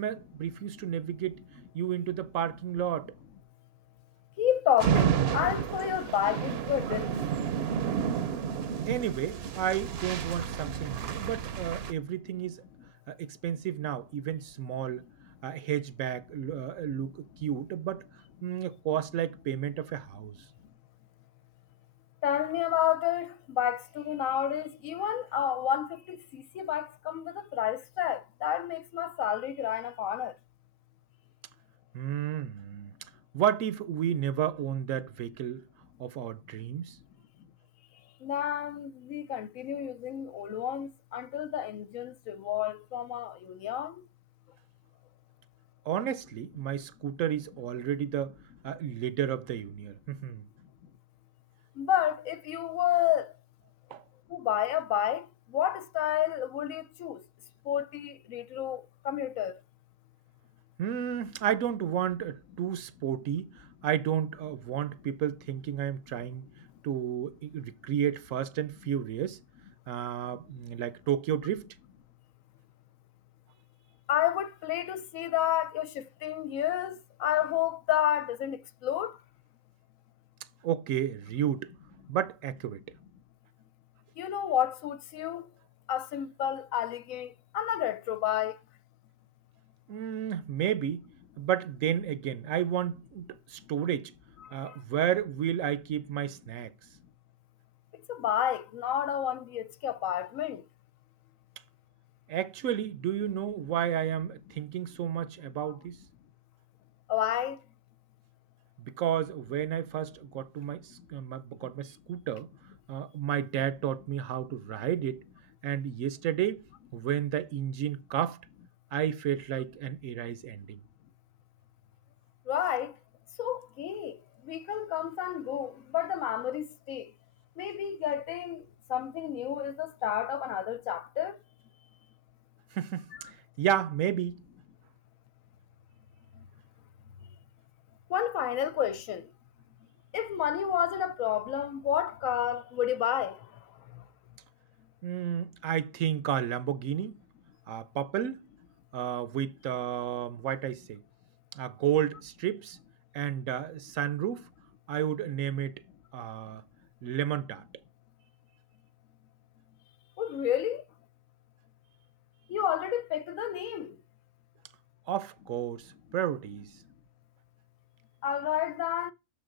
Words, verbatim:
Man refused to navigate you into the parking lot. Keep talking. I'll throw your bag into a ditch. Anyway, I don't want something new, but uh, everything is uh, expensive now. Even small uh, hatchback uh, look cute, but mm, cost like payment of a house. Tell me about it. Bikes too nowadays. Even uh, one fifty c c bikes come with a price tag. That makes my salary cry in a corner. Hmm. What if we never own that vehicle of our dreams? Then we continue using old ones until the engines revolt from a union. Honestly, my scooter is already the uh, leader of the union. But if you were to buy a bike, what style would you choose? Sporty, retro, commuter? Hmm, I don't want uh, too sporty. I don't uh, want people thinking I'm trying to i- recreate Fast and Furious, uh, mm, like Tokyo Drift. I would play to see that you're shifting gears. I hope that doesn't explode. Okay, rude, but accurate. You know what suits you? A simple, elegant, and a retro bike. Mm, maybe, but then again, I want storage. Uh, where will I keep my snacks? It's a bike, not a one B H K apartment. Actually, do you know why I am thinking so much about this? Why? Because when I first got to my, sc- uh, my got my scooter, uh, my dad taught me how to ride it, and yesterday when the engine cuffed, I felt like an era is ending. Right? It's okay. Vehicle comes and go, but the memories stay. Maybe getting something new is the start of another chapter. Yeah, maybe. One final question. If money wasn't a problem, what car would you buy? Mm, I think a Lamborghini, uh, purple, uh, with uh, what I say, uh, gold strips and uh, sunroof. I would name it uh, lemon tart. Oh, really? You already picked the name. Of course, priorities. Alright then.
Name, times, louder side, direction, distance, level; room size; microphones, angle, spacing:
voice 1, 0.0-1.4 1.7-3.1 8.9-12.6 13.1-15.0 15.4-18.0 18.4-20.3 31.9-32.9 33.3-35.6 36.0-37.0 45.9-48.4 48.6-50.4 53.9-54.0 60.8-66.5 66.8-69.4 69.9-71.7 80.6-81.7 82.1-82.8 89.9-91.1 91.4-94.1 94.5-96.7 102.3-106.0 108.8-112.5 112.9-115.2 115.6-116.7 116.9-118.4 118.9-120.8 132.7-134.4 145.0-147.2 147.7-148.4 148.9-151.0 151.5-152.8 153.1-154.5 154.9-155.7 156.1-156.6 157.0-157.6 165.1-166.7, right 10 dB, 85° right, 1.0 m, -32 dB
voice 2, 4.4-7.1 22.2-30.3 38.2-43.9 51.8-53.3 54.3-55.3 55.5-57.2 57.7-59.5 74.1-78.6 78.8-79.1 84.2-85.4 85.9-88.5 98.1-100.6 107.1-107.6 122.5-122.9 123.4-124.1 124.5-127.1 127.6-128.6 128.9-131.4 133.2-133.3 138.1-139.2 140.1-143.4 160.2-160.8 162.5-163.9 168.2-169.1, left 11 dB, 85° left, 1.1 m, -30 dB
Fiestas en Güimil, 4.8-11.9, right 8 dB, 60° right, 0.7 m, -30 dB
6.7 x 5.8 x 3.8 m
omnidirectional pair, 1.4 m